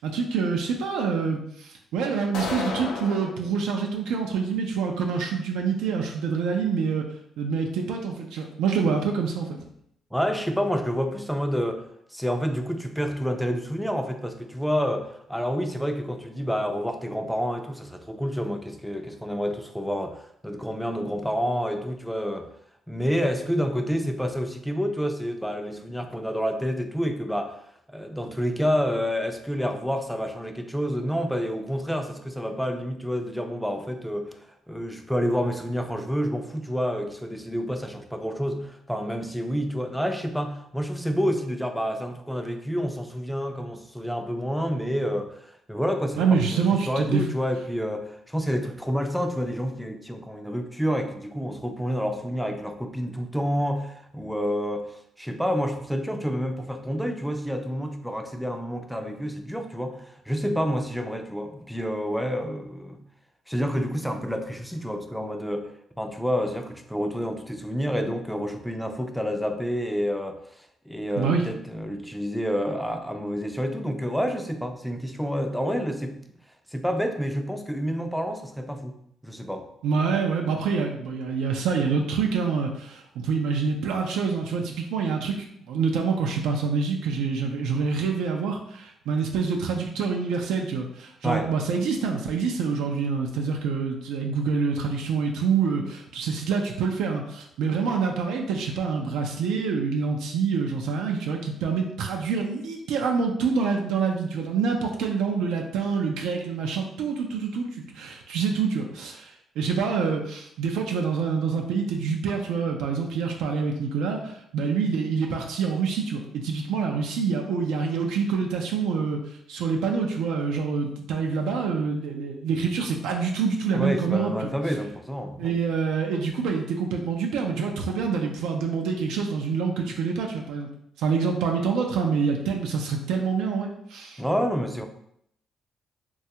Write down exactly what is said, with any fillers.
Un truc, euh, je sais pas, euh, ouais, un espèce de truc pour, euh, pour recharger ton cœur, entre guillemets, tu vois, comme un shoot d'humanité, un shoot d'adrénaline, mais, euh, mais avec tes potes, en fait, tu vois. Moi, je le vois un peu comme ça, en fait. Ouais, je sais pas, moi je le vois plus en mode. euh, c'est en fait, du coup, tu perds tout l'intérêt du souvenir en fait, parce que tu vois. euh, alors, oui, c'est vrai que quand tu dis bah, revoir tes grands-parents et tout, ça serait trop cool, tu vois. Moi, qu'est-ce que, qu'est-ce qu'on aimerait tous revoir euh, notre grand-mère, nos grands-parents et tout, tu vois. euh. Mais est-ce que d'un côté, c'est pas ça aussi qui est beau, tu vois, c'est bah, les souvenirs qu'on a dans la tête et tout, et que bah. euh, Dans tous les cas, euh, est-ce que les revoir, ça va changer quelque chose? Non, bah, au contraire, est-ce que ça va pas, limite, tu vois, de dire, bon, bah, en fait, euh, euh, je peux aller voir mes souvenirs quand je veux, je m'en fous, tu vois, euh, qu'ils soient décédés ou pas, ça change pas grand-chose. Enfin, même si oui, tu vois, ouais, je sais pas. Moi, je trouve que c'est beau aussi de dire, bah, c'est un truc qu'on a vécu, on s'en souvient comme on s'en souvient un peu moins, mais, euh, mais voilà, quoi, ça fait Ouais, mais partie de notre justement, tu histoire te et tout, tu vois. Et puis, euh, je pense qu'il y a des trucs trop malsains, tu vois, des gens qui, qui ont qui ont une rupture et qui, du coup, vont se replonger dans leurs souvenirs avec leurs copines tout le temps, ou, euh, je sais pas, moi, je trouve ça dur, tu vois, même pour faire ton deuil, tu vois, si à tout moment tu peux accéder à un moment que t'as avec eux, c'est dur, tu vois. Je sais pas, moi, si j'aimerais, tu vois. Puis, euh, ouais. euh, C'est-à-dire que du coup, c'est un peu de la triche aussi, tu vois, parce que en mode, euh, enfin, tu vois, c'est-à-dire que tu peux retourner dans tous tes souvenirs et donc euh, rechoper une info que tu as la zappée et, euh, et euh, Bah oui. peut-être euh, l'utiliser euh, à, à mauvais escient et tout. Donc, euh, ouais, je sais pas. C'est une question. euh, en vrai, le- c'est c'est pas bête, mais je pense que humainement parlant, ça serait pas fou. Je sais pas. Ouais, ouais, bah après, il y a, bon, il y a- il y a ça, il y a d'autres trucs, hein. euh, On peut imaginer plein de choses, hein. Tu vois, typiquement, il y a un truc, notamment quand je suis parti en Égypte, que j'ai- j'avais- j'aurais rêvé avoir, mais un espèce de traducteur universel, tu vois. Ouais. Genre, bah, ça existe, hein, ça existe aujourd'hui, hein. C'est-à-dire que tu- avec Google Traduction et tout, euh, tous ces sites-là, tu peux le faire, hein. Mais vraiment, un appareil, peut-être, je sais pas, un bracelet, euh, une lentille, euh, j'en sais rien, tu vois, qui te permet de traduire littéralement tout dans la, dans la vie, tu vois, dans n'importe quelle langue, le latin, le grec, le machin, tout, tout, tout, tout, tout, tu, tu sais tout, tu vois. Et je sais pas, euh, des fois tu vas dans un, dans un pays, t'es du père, tu vois. Par exemple, hier je parlais avec Nicolas, bah lui il est, il est parti en Russie, tu vois. Et typiquement, la Russie, il n'y a, oh, il y a, il y a aucune connotation euh, sur les panneaux, tu vois. Euh, Genre, euh, t'arrives là-bas, euh, l- l- l'écriture c'est pas du tout, du tout la même Ouais, c'est qu'en pas Europe, un tu vois. alphabet, donc forcément. Et, euh, et du coup, bah, il était complètement du père, mais tu vois, trop bien d'aller pouvoir demander quelque chose dans une langue que tu connais pas, tu vois, par exemple. C'est un exemple parmi tant d'autres, hein, mais il y a tel- ça serait tellement bien en vrai. Ouais, non, mais c'est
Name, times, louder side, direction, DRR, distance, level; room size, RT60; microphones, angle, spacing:
voice 1, 0.0-7.1 7.4-9.6 46.2-47.3 71.2-71.4 79.8-124.5 125.4-130.7 131.0-134.2, right 5 dB, 90° right, 2 dB, 0.3 m, -26 dB
sound 1, 2.3-3.4, left 4 dB, 85° left, 0.4 m, -31 dB
voice 2, 10.1-11.8 12.1-22.5 22.9-27.6 27.9-34.3 34.7-63.0 63.5-65.7 66.0-76.2 76.7-79.0 79.2-79.6 91.2-91.5 123.7-125.6 134.2-134.8, equal, ahead, 5 dB, 0.4 m, -28 dB
3.2 x 2.3 x 2.8 m, 0.72 s
cardioid pair, 90°, 0 cm